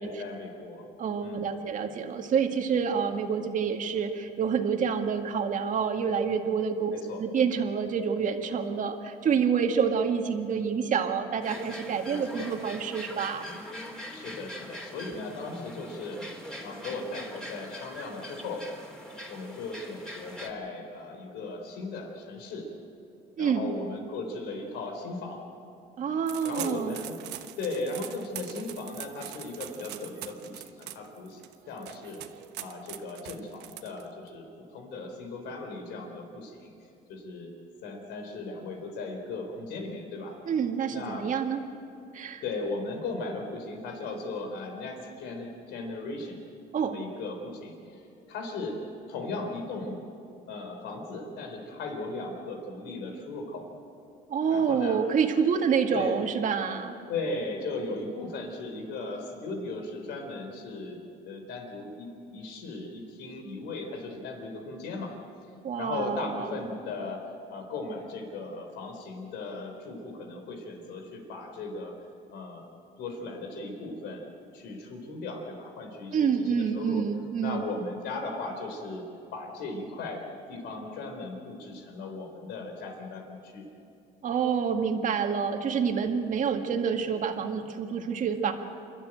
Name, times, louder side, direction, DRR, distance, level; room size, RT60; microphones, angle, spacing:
voice 1, 0.0-0.9 1.2-1.4 6.9-7.2 12.1-12.5 14.1-16.2 16.6-18.6 19.3-22.7 23.4-25.4 26.4-27.1 27.6-31.4 31.7-32.2 32.6-36.7 37.1-37.5 37.8-40.3 40.9-41.3 42.4-46.4 46.8-48.0 48.3-48.8 49.1-50.1 50.5-53.6 54.5-55.0 55.9-56.2 57.1-65.1 65.8-71.9 72.3-72.6 73.0-74.3 74.5-77.1 77.4-79.1 79.3-80.2 80.5-83.6, left 3 dB, 80° left, 3 dB, 4.0 m, -37 dB
voice 2, 1.0-13.4 23.4-23.7 26.0-27.0 40.5-41.6 42.1-42.4 46.7-46.9 54.3-57.0 65.6-66.5 76.1-77.7 84.2-88.5, right 6 dB, 50° right, 4 dB, 2.0 m, -27 dB
sound 1, 11.4-20.5, equal, 5° left, 3.4 m, -42 dB
sound 2, 26.3-34.3, right 13 dB, 80° right, 1.1 m, -43 dB
28.5 x 12.5 x 9.0 m, 2.7 s
cardioid pair, 110°, 17 cm